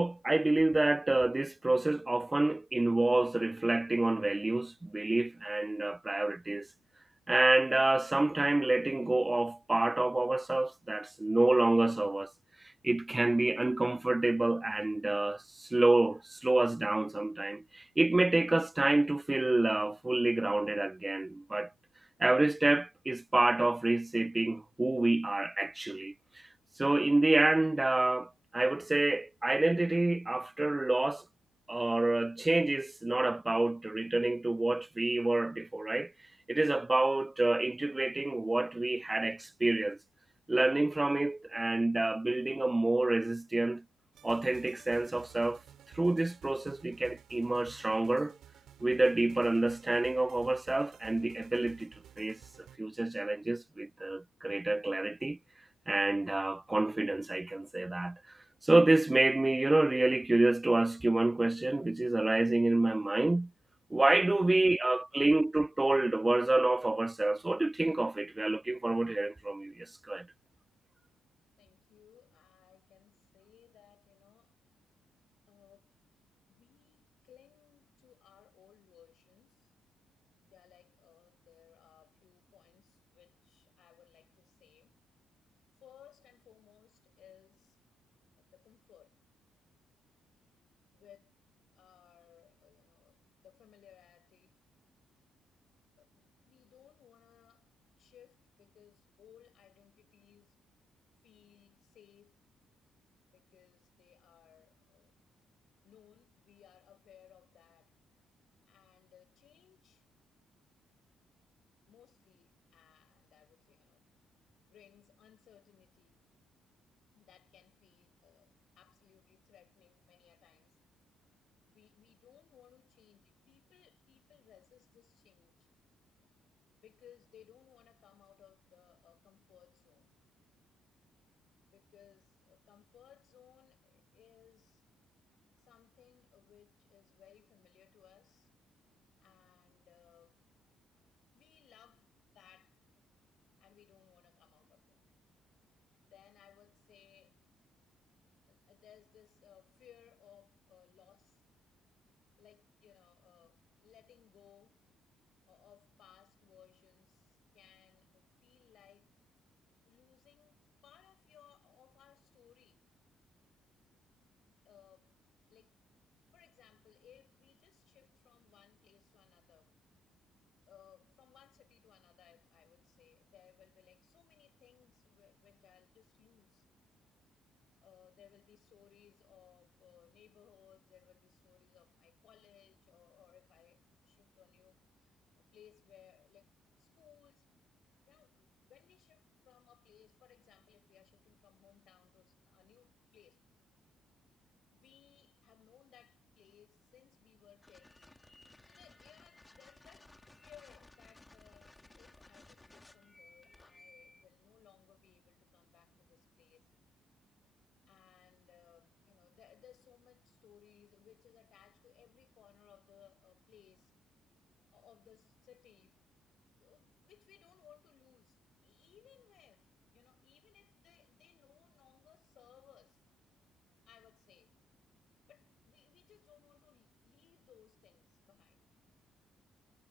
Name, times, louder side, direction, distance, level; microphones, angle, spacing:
voice 1, 0.0-6.7 7.3-12.3 12.6-21.7 22.2-26.5 26.8-31.2 31.7-36.1 36.5-40.0 40.5-43.8 44.2-45.6 45.9-48.4 48.8-55.4 55.9-63.5 63.9-70.3, right 2 dB, 15° right, 0.4 m, -28 dB
sound 1, 44.1-52.8, right 10 dB, 75° right, 5.3 m, -55 dB
voice 2, 64.5-64.9 71.6-74.6 75.5-75.9 76.5-79.7 80.4-84.9 85.8-87.8 88.4-89.1 90.9-91.3 91.7-94.6 96.0-97.7 98.0-100.5 101.2-102.5 103.3-105.2 105.8-107.9 108.7-110.1 111.9-114.1 114.4-116.3 117.1-120.8 121.6-125.7 126.8-130.2 131.7-134.8 135.6-138.5 139.2-140.4 140.7-140.9 141.3-142.8 143.6-145.0 146.1-147.4 148.4-151.4 152.4-154.8 155.5-159.1 159.8-162.9 164.6-165.1 165.5-165.8 166.3-169.7 170.7-176.6 177.8-186.5 186.8-187.5 188.1-193.4 194.7-198.1 198.6-206.7 207.9-213.9 214.7-216.0 216.6-223.0 223.9-224.6 225.3-228.6, left 10 dB, 70° left, 6.1 m, -63 dB
sound 2, 197.6-204.2, left 2 dB, 15° left, 2.0 m, -59 dB
cardioid pair, 90°, 0 cm